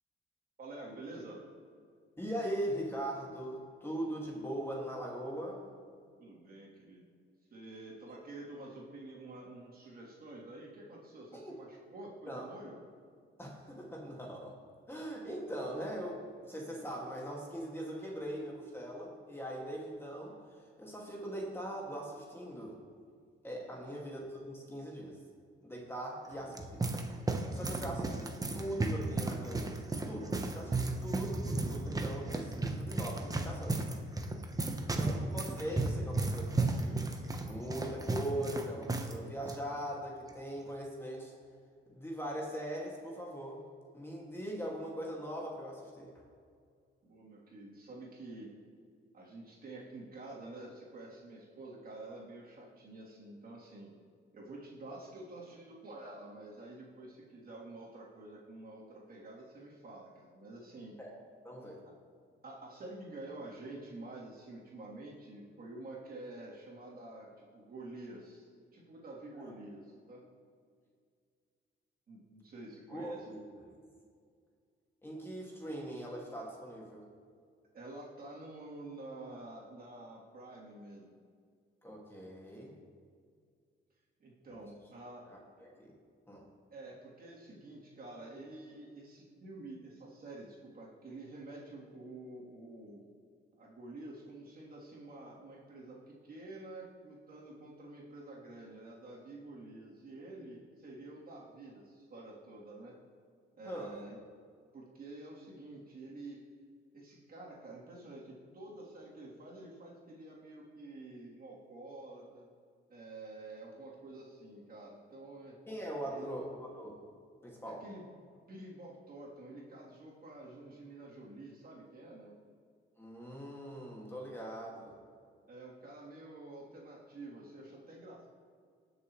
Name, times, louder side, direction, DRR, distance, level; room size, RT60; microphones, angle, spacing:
voice 1, 0.6-1.4 6.2-7.0 7.5-12.8 47.0-48.5 49.1-53.9 54.3-60.9 61.8-61.9 62.4-70.2 72.1-73.2 77.7-81.2 84.2-85.2 86.7-93.0 93.6-103.0 103.5-104.2 104.7-106.4 106.9-112.4 112.9-115.6 116.0-116.3 117.6-118.1 118.5-122.3 125.5-128.3, right 2 dB, 50° right, -4 dB, 3.1 m, -49 dB
voice 2, 2.2-5.7 8.1-8.2 11.3-11.6 12.3-12.4 13.4-14.6 14.9-20.4 20.8-22.8 23.4-25.2 25.6-26.8 27.5-33.9 34.9-41.3 41.9-43.6 43.9-46.1 61.0-61.2 61.4-61.8 69.4-69.5 72.9-73.8 75.0-77.0 81.8-82.7 84.5-84.6 85.3-86.0 86.3-86.5 103.7-104.0 115.7-117.0 117.4-117.8 123.0-125.0, right 1 dB, 10° left, -3 dB, 2.1 m, -41 dB
sound 1, 26.2-39.1 39.4-39.6 40.3-40.6, right 2 dB, 20° right, 1.0 m, -34 dB
20.0 x 6.8 x 3.2 m, 2.1 s
cardioid pair, 90°, 20 cm